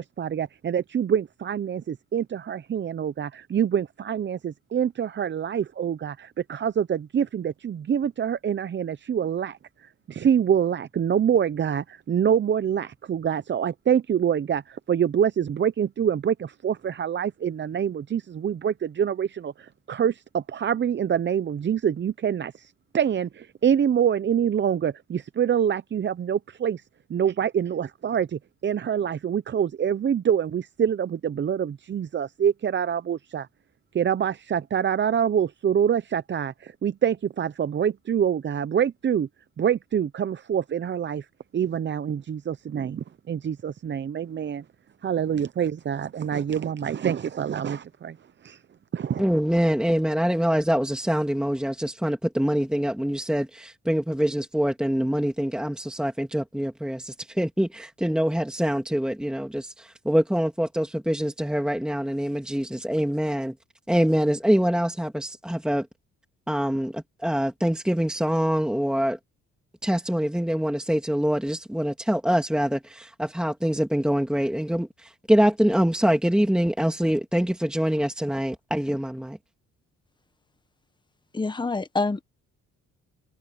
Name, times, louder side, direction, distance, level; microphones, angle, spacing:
voice 1, 0.0-9.6 10.1-26.8 27.1-33.5 33.9-39.3 39.6-41.2 41.5-44.6 45.0-48.2 48.4-48.6 48.9-49.2, right 8 dB, 40° right, 0.7 m, -25 dB
voice 2, 49.2-63.5 63.9-65.9 66.5-69.2 69.8-79.4, equal, 5° right, 2.2 m, -24 dB
voice 3, 81.3-82.2, left 3 dB, 15° left, 1.2 m, -26 dB
cardioid pair, 90°, 30 cm